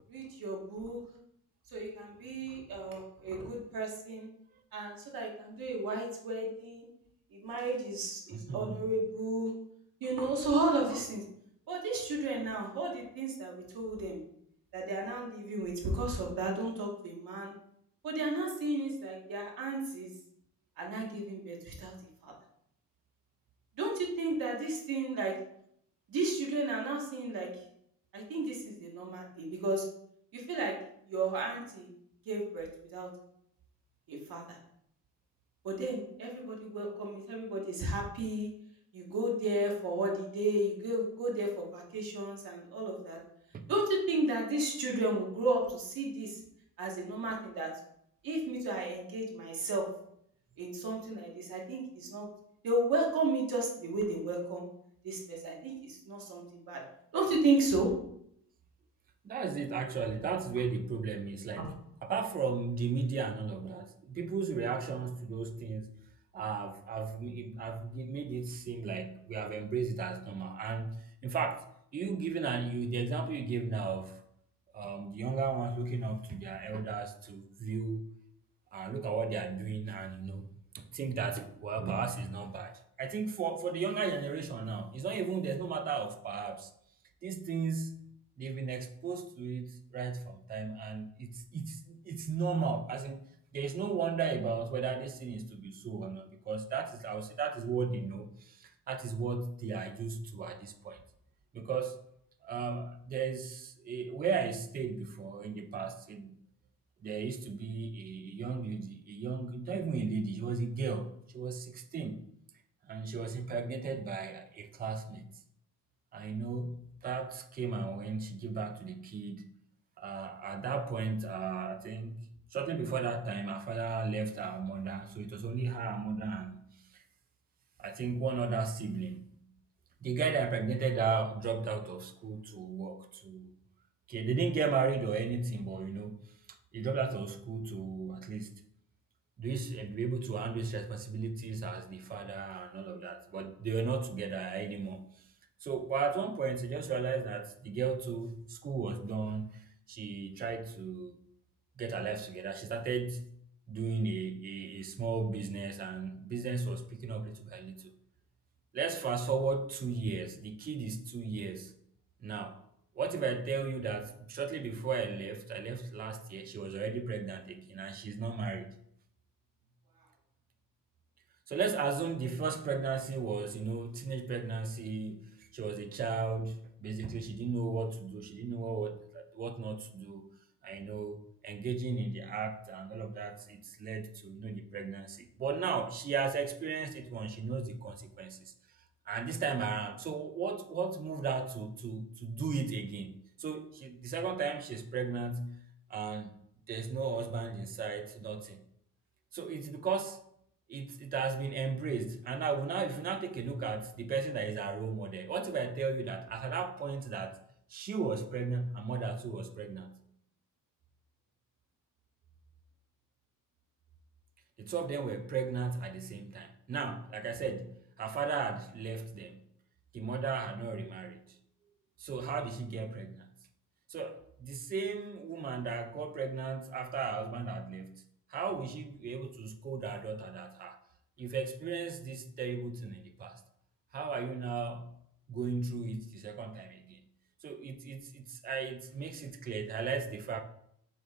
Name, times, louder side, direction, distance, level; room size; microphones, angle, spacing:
voice 1, 0.1-1.0 1.7-4.3 4.7-6.9 7.3-9.5 10.0-11.2 11.7-14.2 14.7-17.5 18.0-20.1 20.8-21.9 22.2-22.3 23.8-25.3 26.1-27.5 28.1-29.8 30.3-30.7 31.1-31.9 32.2-33.1 34.1-34.6 35.6-38.5 38.9-43.2 43.7-46.4 46.8-47.7 48.2-49.8 50.6-52.3 52.6-54.6 55.0-56.8 57.1-57.9 61.6-61.7, right 2 dB, 75° right, 1.6 m, -33 dB
voice 2, 8.3-8.9 43.5-43.7 59.2-61.7 62.0-65.9 66.3-71.6 71.9-74.2 74.7-78.0 78.7-86.7 87.2-88.0 88.4-93.2 93.5-101.0 101.5-102.0 102.4-106.4 107.0-112.2 112.9-115.4 116.1-119.5 120.0-122.3 122.5-127.0 127.8-129.4 130.0-133.5 134.1-136.2 136.7-138.5 139.4-145.1 145.6-151.2 151.8-153.2 153.7-157.9 158.7-161.7 162.2-162.6 163.0-168.8 171.5-180.3 180.6-188.5 189.1-195.5 195.9-196.4 196.7-198.6 199.3-200.2 200.7-207.4 207.7-210.0 214.6-219.4 219.9-221.4 222.0-223.3 223.9-228.0 228.3-230.8 231.2-233.4 233.9-234.9 235.3-237.0 237.4-240.4, right 5 dB, 25° right, 0.4 m, -36 dB
7.5 x 5.2 x 2.5 m
wide cardioid pair, 165°, 36 cm